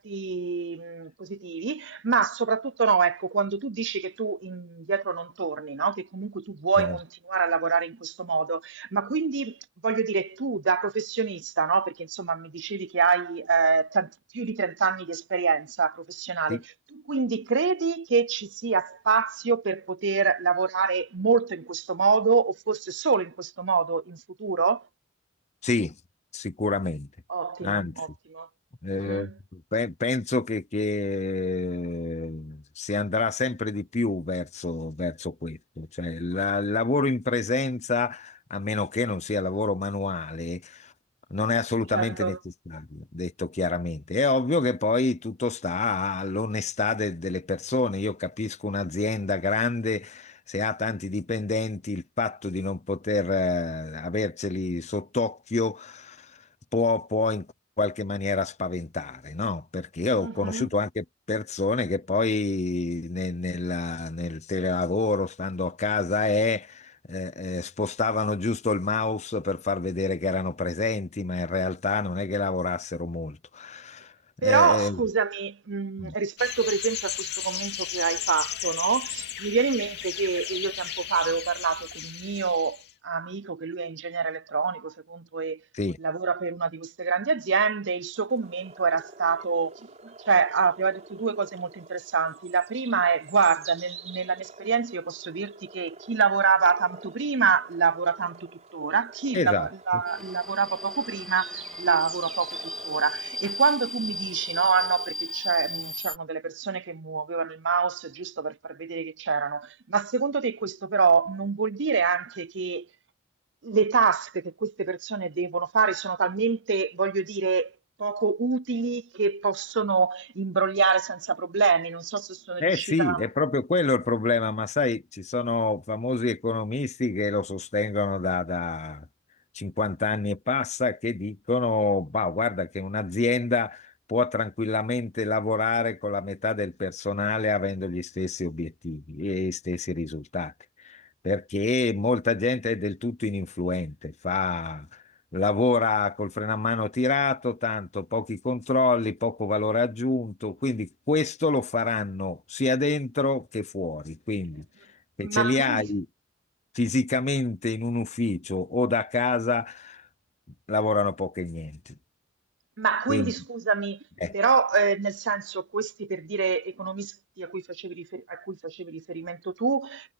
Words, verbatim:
aspetti mh, positivi, ma soprattutto no, ecco, quando tu dici che tu indietro non torni, no? Che comunque tu vuoi certo. continuare a lavorare in questo modo, ma quindi voglio dire, tu da professionista, no? Perché insomma mi dicevi che hai eh, tanti- più di trenta anni di esperienza professionale, Sì. tu quindi credi che ci sia spazio per poter lavorare molto in questo modo o forse solo in questo modo in futuro? Sì, sicuramente. Ottimo, Anzi, ottimo. eh, Mm. pe- penso che, che si andrà sempre di più verso, verso questo. Cioè, la- il lavoro in presenza, a meno che non sia lavoro manuale, non è assolutamente Certo, necessario, detto chiaramente. È ovvio che poi tutto sta all'onestà de- delle persone. Io capisco un'azienda grande, se ha tanti dipendenti, il fatto di non poter eh, averceli sott'occhio può, può in qualche maniera spaventare, no? Perché ho Mhm. conosciuto anche persone che poi ne- nella- nel telelavoro, stando a casa, è eh, eh, spostavano giusto il mouse per far vedere che erano presenti, ma in realtà non è che lavorassero molto. Però Eh, eh, scusami, mh, rispetto per esempio a questo commento che hai fatto, no? Mi viene in mente che io tempo fa avevo parlato con un mio amico, che lui è ingegnere elettronico, fai conto, e sì, lavora per una di queste grandi aziende. Il suo commento era stato, cioè, ah, aveva detto due cose molto interessanti. La prima è, guarda, nel- nella mia esperienza io posso dirti che chi lavorava tanto prima lavora tanto tuttora, chi la- esatto. la- lavorava poco prima lavora poco tuttora. E quando tu mi dici no, ah no, perché c'è- mh, c'erano delle persone che muovevano il mouse giusto per far vedere che c'erano, ma secondo te questo però non vuol dire anche che le task che queste persone devono fare sono talmente, voglio dire, poco utili che possono imbrogliare senza problemi? Non so se sono Eh sì, è riuscita. proprio quello il problema, ma sai, ci sono famosi economisti che lo sostengono da, da cinquanta anni e passa, che dicono, bah, guarda che un'azienda può tranquillamente lavorare con la metà del personale avendo gli stessi obiettivi e gli stessi risultati, perché molta gente è del tutto ininfluente, fa lavora col freno a mano tirato, tanto pochi controlli, poco valore aggiunto, quindi questo lo faranno sia dentro che fuori. Quindi se ce Ma li quindi hai fisicamente in un ufficio o da casa, lavorano poco e niente. Ma quindi Quindi, scusami, eh, però eh, nel senso questi per dire economisti a cui facevi, rifer- a cui facevi riferimento tu,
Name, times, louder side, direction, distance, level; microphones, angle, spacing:
voice 1, 0.0-9.6 9.8-16.6 16.9-24.8 27.3-28.5 28.9-29.3 41.9-42.4 60.2-60.7 74.4-82.8 83.0-85.6 86.0-89.8 90.3-112.9 113.6-117.7 118.0-123.2 155.2-155.8 162.8-164.0 164.3-167.1 167.4-170.1, right 5 dB, 65° right, 0.7 m, -26 dB
voice 2, 25.6-25.9 26.3-27.1 27.6-28.0 28.8-40.9 41.3-42.4 42.7-56.3 56.7-57.5 57.8-74.1 74.4-75.0 76.0-76.1 85.7-86.0 99.3-99.7 122.6-129.0 129.5-140.5 140.8-145.0 145.3-154.7 155.2-156.1 156.7-160.0 160.7-161.9 163.1-163.3 164.2-164.4, left 3 dB, 35° left, 0.7 m, -27 dB
sound 1, 76.4-82.9, left 11 dB, 55° left, 2.9 m, -35 dB
sound 2, 88.1-105.1, right 4 dB, 35° right, 6.7 m, -47 dB
Subway metro underground, 100.1-106.2, left 1 dB, ahead, 2.7 m, -36 dB
head